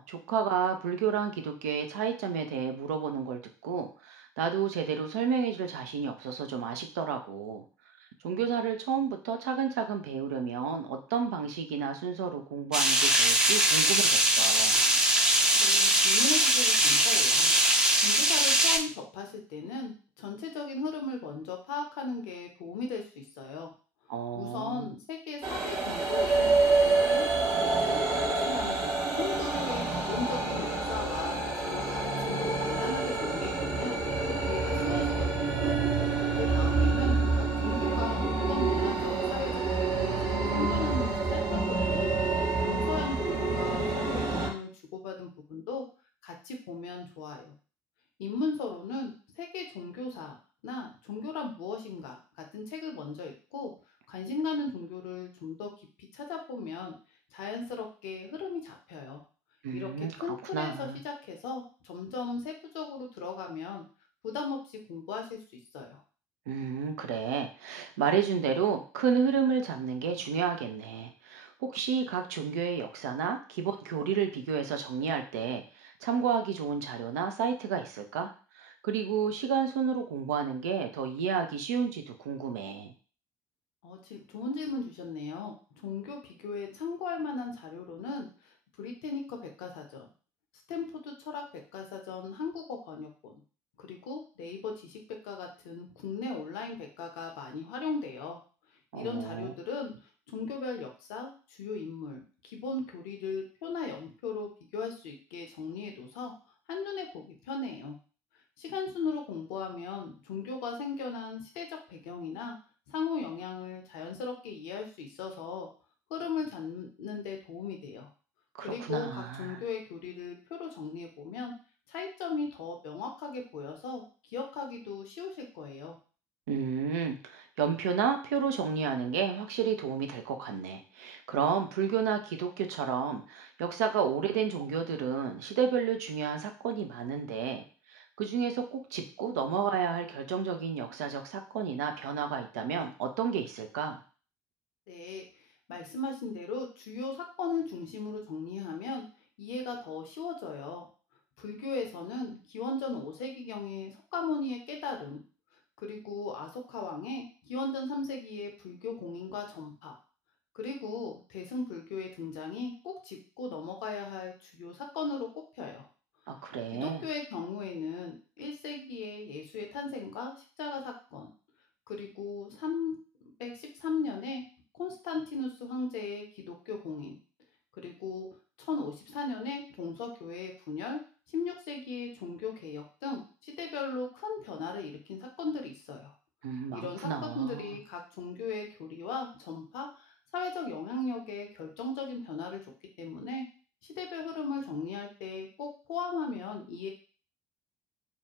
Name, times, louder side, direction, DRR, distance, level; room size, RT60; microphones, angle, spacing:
voice 1, 0.0-7.6 8.2-14.7 24.1-24.9 59.6-60.1 60.5-61.0 66.5-78.3 78.6-82.9 98.9-99.5 118.6-119.6 126.5-137.6 137.9-144.0 166.3-167.0 186.4-187.7, right 7 dB, 75° right, 6 dB, 0.4 m, -31 dB
sound 1, 12.7-18.8, right 1 dB, 10° right, 0.5 m, -22 dB
voice 2, 15.5-17.5 18.0-23.7 24.3-26.6 26.8-35.8 36.1-42.2 42.6-45.8 46.2-47.5 48.2-50.4 50.6-53.7 54.1-55.7 56.0-56.9 57.3-59.2 59.7-63.8 64.2-65.4 65.7-66.0 83.8-88.3 88.8-90.1 90.7-91.4 91.7-93.3 93.8-98.4 98.9-99.9 100.3-101.3 101.6-106.3 106.7-108.0 108.6-112.5 112.9-115.7 116.1-118.1 118.6-121.5 121.9-124.0 124.3-126.0 144.9-145.2 145.7-149.0 149.4-150.9 151.4-155.2 155.8-160.0 160.5-165.3 165.6-165.9 166.7-171.3 171.9-173.0 173.4-174.4 174.8-177.2 177.8-178.3 178.6-181.0 181.3-186.1 186.7-192.6 193.0-193.4 194.0-196.9, left 4 dB, 70° left, 3 dB, 0.6 m, -37 dB
sound 2, 25.4-44.5, right 3 dB, 50° right, 1.0 m, -28 dB
2.6 x 2.3 x 2.8 m, 0.38 s
figure-of-eight pair, 55°, 9 cm